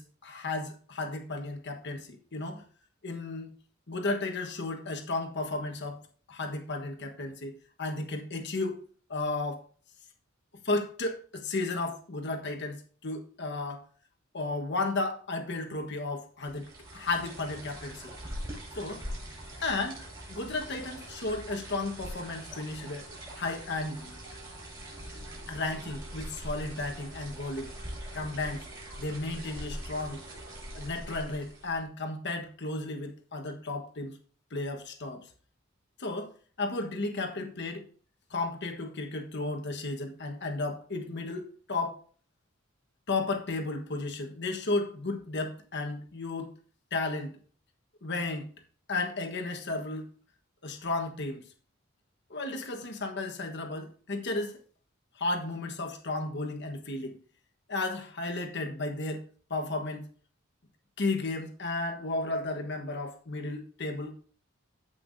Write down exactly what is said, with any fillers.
has Hardik Pandyan captaincy. You know, in Gujarat Titans showed a strong performance of Hardik Pandyan captaincy, and they can achieve uh, first season of Gujarat Titans to uh, uh, won the I P L trophy of Hardik, Hardik Pandya captaincy. So, and Gujarat Titans showed a strong performance, finished high and ranking with solid batting and bowling combined. They maintained a strong net run rate and compared closely with other top teams playoff stops. So, about Delhi Capital played competitive cricket throughout the season and end up in middle top topper table position. They showed good depth and youth talent went and against several uh, strong teams. While discussing Sunrise Hyderabad, H R is hard moments of strong bowling and fielding, as highlighted by their performance, key games, and overall the remember of middle table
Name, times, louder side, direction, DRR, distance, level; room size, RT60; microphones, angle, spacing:
voice 1, 0.0-2.6 3.0-3.5 3.9-6.0 6.3-9.6 10.6-13.8 14.3-16.6 16.9-18.1 18.7-19.0 19.6-20.0 20.3-23.1 23.4-24.2 25.5-27.7 28.1-28.7 29.0-30.2 30.7-34.2 34.5-35.3 36.0-36.3 36.6-37.9 38.3-42.0 43.1-46.5 46.9-47.4 48.0-48.5 48.9-50.1 50.6-51.4 52.3-54.6 55.2-57.2 57.7-60.0 61.0-64.1, left 2 dB, 55° left, 4 dB, 1.3 m, -33 dB
sound 1, 16.4-31.8, right 1 dB, 20° right, 4.9 m, -43 dB
14.5 x 5.8 x 2.7 m, 0.43 s
head